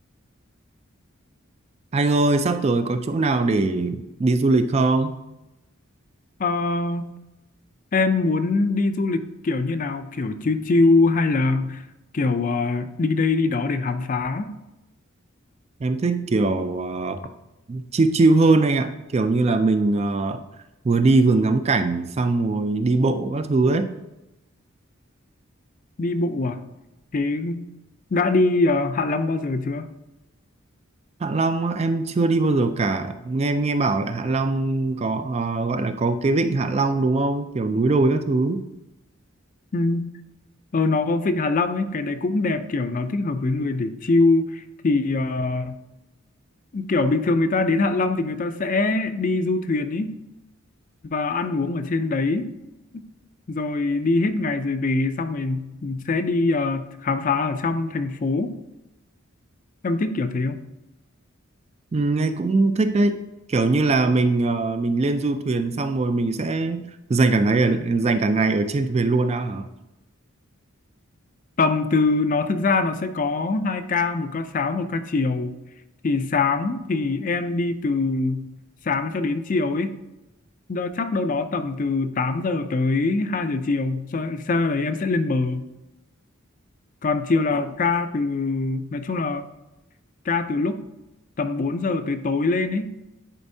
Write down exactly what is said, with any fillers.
Anh ơi, sắp tới có chỗ nào để đi du lịch không? Ờ, em muốn đi du lịch kiểu như nào, kiểu chill chill hay là kiểu ờ, đi đây đi đó để khám phá? Em thích kiểu uh, chill chill hơn anh ạ. Kiểu như là mình ờ, vừa đi vừa ngắm cảnh xong rồi đi bộ các thứ ấy. Đi bộ à? Thế đã đi ờ, Hạ Long bao giờ chưa? Hạ Long á, em chưa đi bao giờ cả. Nghe nghe bảo là Hạ Long có ờ, gọi là có cái vịnh Hạ Long đúng không? Kiểu núi đồi các thứ. Ừ. Ờ, nó có vịnh Hạ Long ấy, cái đấy cũng đẹp, kiểu nó thích hợp với người để chill. Thì ờ, kiểu bình thường người ta đến Hạ Long thì người ta sẽ đi du thuyền ý và ăn uống ở trên đấy, rồi đi hết ngày rồi về, xong rồi sẽ đi ờ, khám phá ở trong thành phố. Em thích kiểu thế không? Ừ, nghe cũng thích đấy. Kiểu như là mình ờ, mình lên du thuyền xong rồi mình sẽ dành cả ngày ở dành cả ngày ở trên thuyền luôn đã hả? Tầm từ nó thực ra nó sẽ có hai ca, một ca sáng một ca chiều. Thì sáng thì em đi từ sáng cho đến chiều ấy, đó chắc đâu đó tầm từ tám giờ tới hai giờ chiều, sau sau đấy em sẽ lên bờ. Còn chiều là ca từ, nói chung là ca từ lúc tầm bốn giờ tới tối lên ấy.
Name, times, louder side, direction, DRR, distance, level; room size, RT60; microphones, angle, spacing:
voice 1, 1.9-5.1 15.8-17.2 17.7-20.4 20.8-23.9 31.2-38.6 61.9-63.2 63.5-69.7, right 3 dB, 30° right, 9 dB, 0.3 m, -21 dB
voice 2, 6.4-7.1 7.9-11.8 12.1-14.6 26.0-26.6 27.1-27.6 28.1-29.9 39.7-40.1 40.7-45.8 46.7-50.2 51.0-52.5 53.5-58.5 59.8-60.6 71.6-75.5 76.0-78.4 78.8-79.9 80.7-85.7 87.0-89.4 90.3-90.8 91.4-92.9, left 3 dB, 40° left, 10 dB, 0.4 m, -23 dB
10.0 x 4.4 x 2.7 m, 0.96 s
head